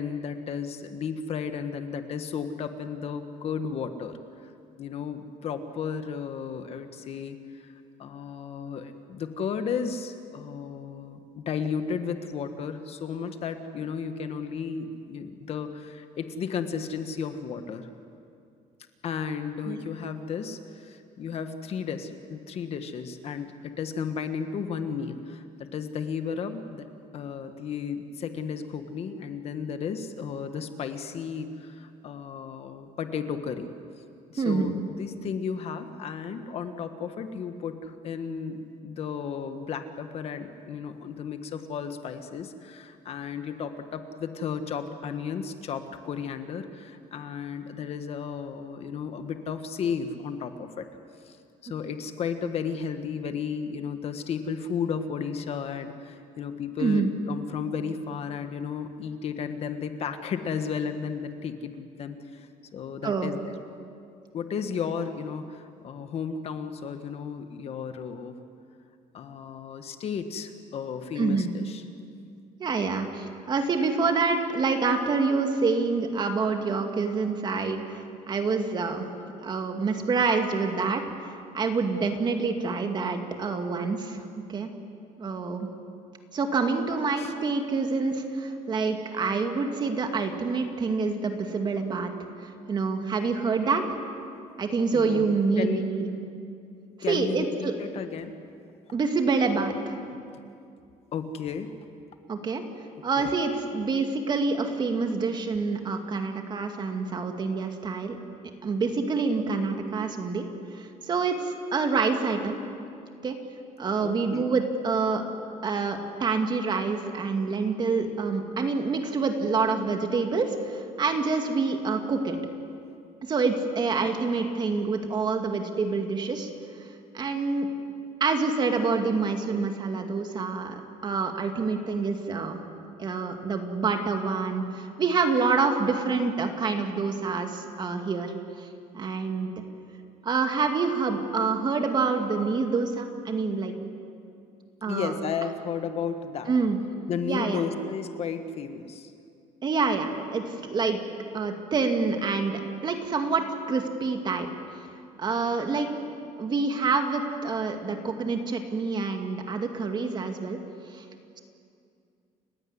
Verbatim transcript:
that is deep fried and then that is soaked up in the curd water. You know, proper, uh, I would say, uh, the curd is uh, diluted with water so much that you know you can only you, the it's the consistency of water. And uh, you have this, you have three dis three dishes, and it is combined into one meal. That is dahi vada, uh, the second is ghugni, and then there is uh, the spicy uh, potato curry. So Mm-hmm. this thing you have, and on top of it you put in the black pepper and you know the mix of all spices, and you top it up with uh, chopped onions, chopped coriander, and there is a you know a bit of save on top of it. So it's quite a very healthy, very you know the staple food of Odisha, and you know people Mm-hmm. come from very far and you know eat it, and then they pack it as well, and then they take it with them. So that is there. Oh. What is your you know uh, hometowns, or you know your uh, uh, states uh, famous dish? Mm-hmm. Yeah, yeah. Uh, see, before that, like after you saying about your cousin side, I was uh, uh, mesmerized with that. I would definitely try that uh, once. Okay. Uh, so coming to my state cuisines, like I would say the ultimate thing is the bisibele bath. You know, have you heard that? I think so. You No. Can maybe can see you it's repeat it again? bisibele bath. Okay. Okay. Uh, Okay. see, it's basically a famous dish in uh, Karnataka's and South India style. uh, Basically in Karnataka's only. So it's a rice item. Okay. Uh, we do Okay. with uh, uh, tangy rice and lentil. Um, I mean, mixed with lot of vegetables, and just we uh, cook it. So it's a ultimate thing with all the vegetable dishes. And as you said about the Mysore masala dosa, uh, ultimate thing is uh, uh, the butter one. We have a lot of different uh, kind of dosas uh, here. And uh, have you hub, uh, heard about the neer dosa? I mean, like, uh, Yes, I have heard about that. mm, The yeah, neer yeah. dosa is quite famous. Yeah, yeah. It's like uh, thin and like somewhat crispy type. Uh, like we have with uh, the coconut chutney and other curries as well.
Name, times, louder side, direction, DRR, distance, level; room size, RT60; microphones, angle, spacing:
voice 1, 0.0-4.5 4.8-7.7 8.0-17.9 19.0-26.9 27.1-33.7 34.3-50.8 51.2-51.4 51.6-63.5 64.3-68.3 69.1-71.8 87.2-87.3 94.9-95.8 97.0-98.3 100.1-100.2 101.1-101.7 103.2-103.3 114.0-114.4 144.9-146.5 147.1-149.1, left 6 dB, 45° left, 8 dB, 1.5 m, -34 dB
voice 2, 34.4-34.7 56.8-57.1 63.0-63.3 71.2-71.5 72.6-78.0 78.3-79.1 79.4-81.0 81.5-84.2 84.5-84.7 85.2-85.7 86.3-92.1 92.4-93.8 94.6-96.2 97.1-97.7 98.9-100.0 102.3-102.6 103.0-108.2 108.6-110.5 110.7-112.6 113.2-113.4 113.8-115.2 115.6-122.4 123.2-126.5 127.1-127.7 128.2-132.6 133.0-138.3 138.6-138.7 138.9-139.5 140.2-143.7 144.8-145.1 146.5-146.8 147.3-147.6 149.6-151.0 151.3-154.5 155.2-155.9 156.4-160.6 160.9-161.0, right 4 dB, 30° right, 5 dB, 2.2 m, -27 dB
29.5 x 16.0 x 9.9 m, 2.4 s
cardioid pair, 160°, 14 cm